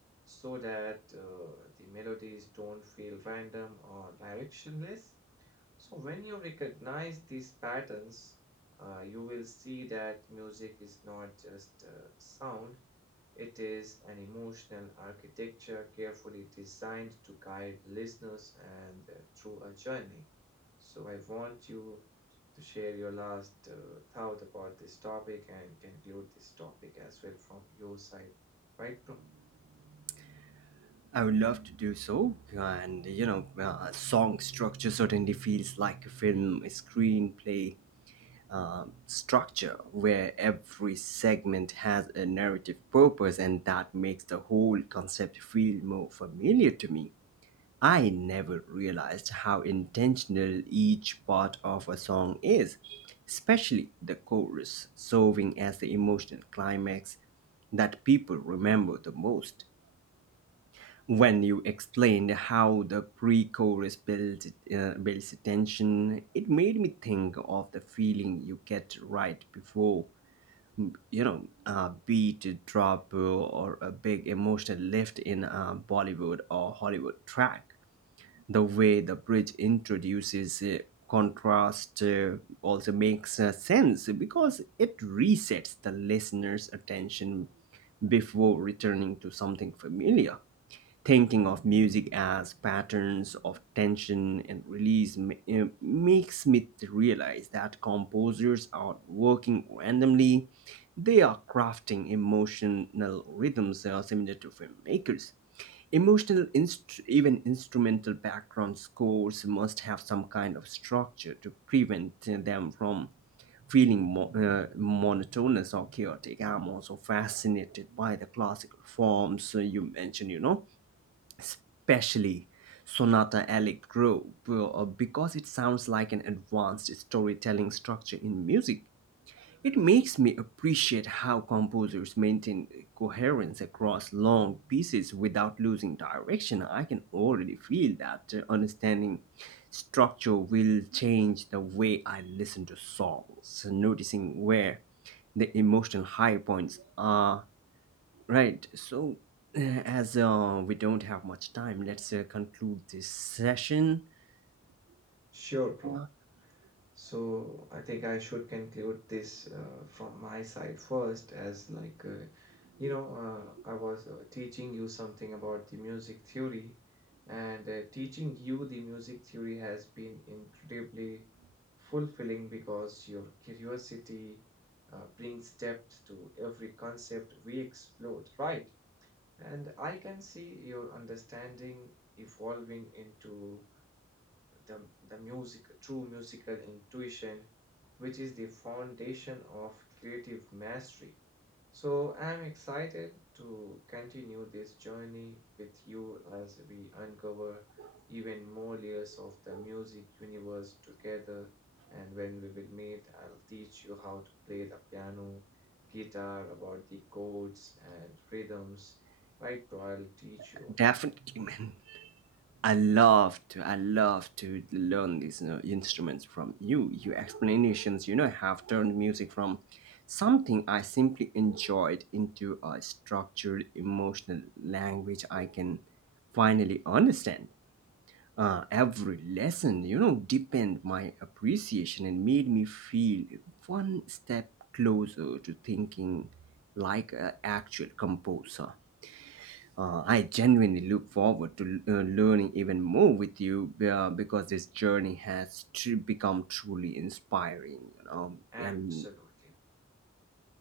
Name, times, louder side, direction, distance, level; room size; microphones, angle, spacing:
voice 1, 0.3-5.1 5.8-8.3 8.8-12.8 13.4-20.2 20.8-22.0 22.6-28.3 28.8-29.2 155.3-156.0 156.4-156.5 157.0-166.8 167.3-171.3 171.8-174.4 174.9-178.7 179.4-183.6 184.7-187.5 188.0-191.1 191.7-197.6 198.1-201.5 201.9-205.4 205.9-209.0 209.4-210.8 248.5-249.6, equal, 20° right, 1.7 m, -42 dB
voice 2, 31.1-37.7 38.5-47.1 47.8-57.1 57.7-59.5 60.7-70.0 70.8-77.6 78.2-80.8 81.1-87.5 88.0-90.4 90.7-90.8 91.0-105.3 105.6-113.1 113.7-120.6 121.4-121.6 121.9-128.8 129.4-144.8 145.1-147.4 148.3-149.2 149.5-154.0 155.9-156.0 199.5-199.7 210.8-212.1 212.6-225.8 226.3-227.5 228.4-231.1 231.4-233.4 233.7-234.4 234.7-236.3 236.8-238.7 239.0-249.0, right 7 dB, 80° right, 0.3 m, -29 dB
6.9 x 5.7 x 2.6 m
head